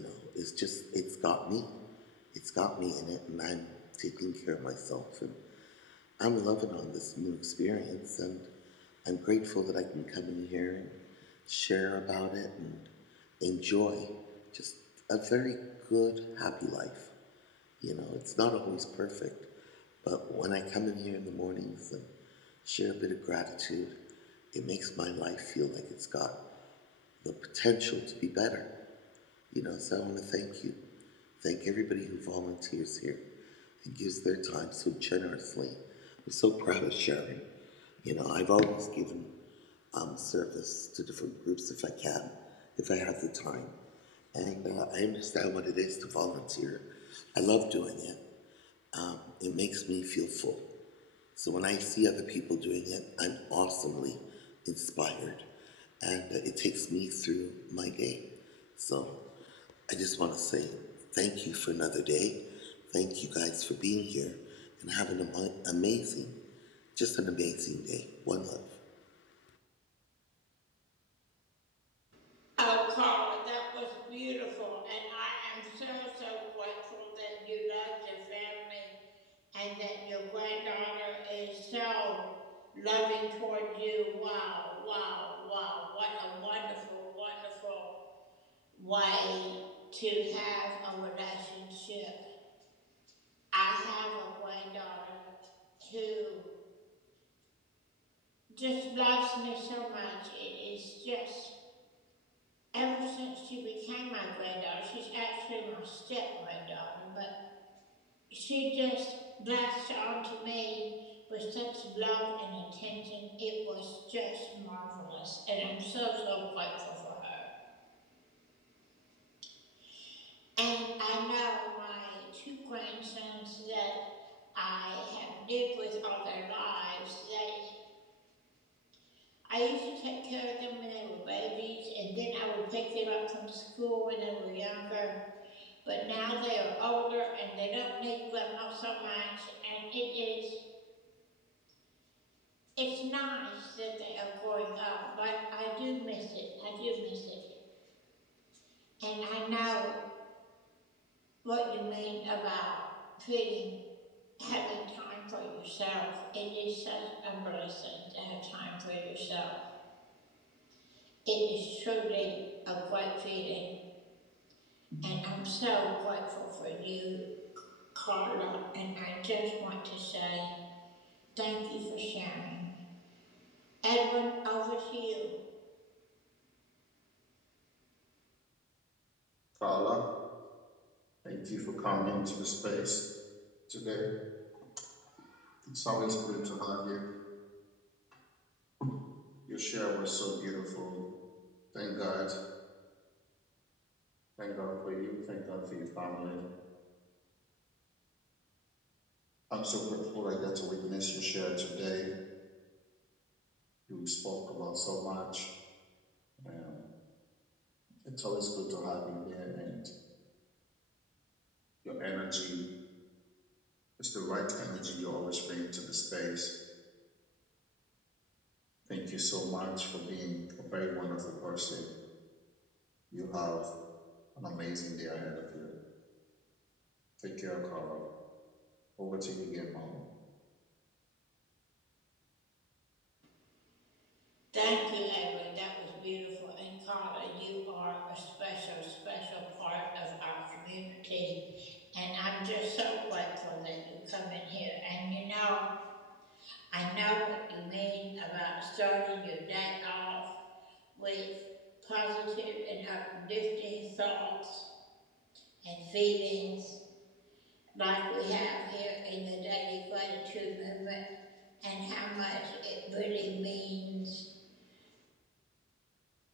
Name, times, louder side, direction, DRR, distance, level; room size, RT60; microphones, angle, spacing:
voice 1, 0.0-1.7 2.3-3.7 4.0-8.4 9.0-10.9 11.2-12.8 13.4-14.1 14.5-14.7 15.1-15.6 15.8-17.1 17.8-19.3 19.6-22.0 22.7-23.9 24.5-25.8 26.1-26.3 27.2-28.6 29.5-30.7 31.4-33.2 33.4-37.4 37.7-39.3 39.9-42.3 42.8-43.7 44.3-48.2 48.9-50.6 51.4-58.2 58.8-59.2 59.5-60.8 61.1-66.3 67.0-68.6, left 5 dB, 65° left, 10 dB, 0.4 m, -34 dB
voice 2, 72.6-78.9 79.5-82.2 82.7-87.9 88.8-89.6 89.9-92.3 93.5-95.3 95.8-96.4 98.5-101.5 102.7-107.3 108.3-117.5 119.8-123.9 124.5-127.8 129.5-135.1 135.4-140.6 142.8-147.5 149.0-150.0 151.4-152.8 153.2-153.8 154.4-159.6 160.9-162.4 162.7-163.7 164.9-167.3 167.9-170.5 171.3-173.2 173.8-175.3 234.5-245.7 246.4-250.2 251.0-251.3 251.8-254.7 255.3-256.8 257.7-261.0 261.6-264.3, right 1 dB, 75° right, -4 dB, 1.9 m, -37 dB
voice 3, 179.6-180.1 181.2-183.0 183.7-184.1 185.2-187.0 188.8-189.0 189.5-191.0 191.7-192.4 194.4-196.4 199.5-202.1 203.9-205.5 206.4-206.8 208.0-209.8 211.8-212.7 214.0-216.5 218.9-221.9 223.1-223.7 224.3-225.7 227.2-228.0 229.0-230.0, left 1 dB, ahead, -4 dB, 1.3 m, -38 dB
12.0 x 5.3 x 2.7 m, 1.5 s
head